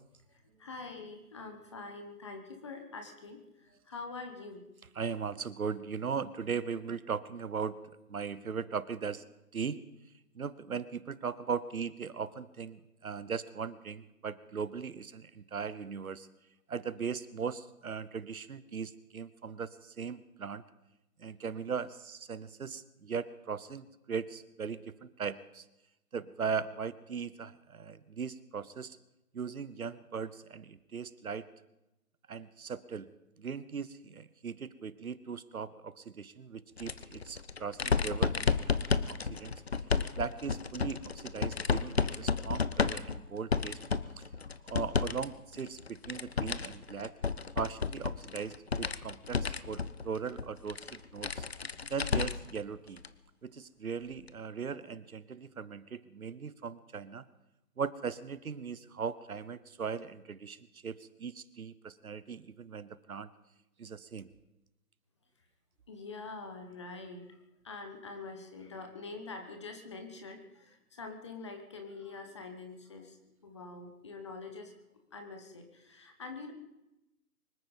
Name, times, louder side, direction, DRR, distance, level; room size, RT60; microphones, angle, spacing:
voice 1, 0.3-4.6 65.9-67.4 67.6-74.8 75.1-76.5, left 3 dB, 20° left, 5 dB, 1.2 m, -45 dB
voice 2, 5.0-7.8 8.1-9.2 9.5-9.8 10.3-16.3 16.7-20.6 21.2-25.6 26.1-29.0 29.3-31.5 32.3-33.1 33.4-39.5 40.2-43.8 44.2-44.3 44.6-47.1 47.5-51.4 51.9-53.0 53.4-57.3 57.8-63.3 63.8-64.3, right 6 dB, 65° right, 16 dB, 1.0 m, -39 dB
sound 1, 36.8-45.3 45.6-52.6 53.0-53.1 54.3-54.4, left 5 dB, 45° left, 0.6 m, -32 dB
25.0 x 9.0 x 5.4 m, 0.92 s
figure-of-eight pair, 160°, 46 cm